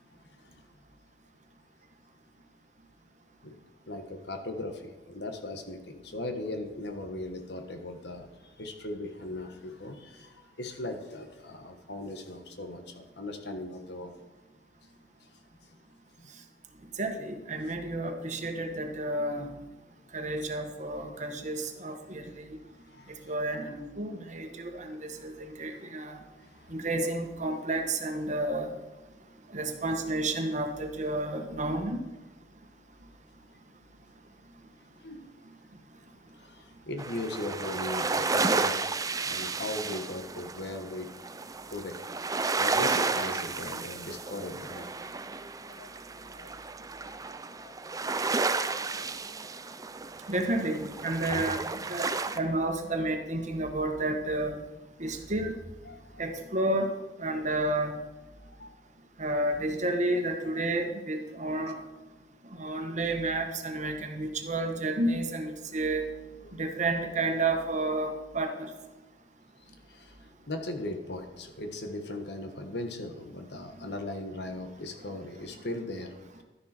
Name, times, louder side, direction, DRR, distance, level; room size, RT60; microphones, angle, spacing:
voice 1, 0.1-0.7 3.4-3.5 3.9-14.2 15.2-15.7 16.2-16.3 22.6-23.3 26.4-26.8 30.3-30.4 35.0-35.2 36.3-42.0 42.5-45.0 45.6-46.0 46.3-46.5 47.0-47.1 47.6-49.1 55.8-56.2 58.4-58.8 60.4-60.8 66.4-66.6 69.9-76.1, left 2 dB, 70° left, 6 dB, 1.6 m, -39 dB
voice 2, 16.9-19.5 20.1-22.6 23.1-26.2 26.7-28.7 29.5-32.0 50.3-54.6 55.0-55.5 56.2-56.9 57.2-58.0 59.2-61.8 62.5-66.0 66.5-68.7, right 2 dB, 45° right, 5 dB, 1.5 m, -31 dB
sound 1, 37.0-52.4, right 4 dB, 20° right, 0.5 m, -32 dB
12.5 x 10.5 x 4.5 m, 1.1 s
head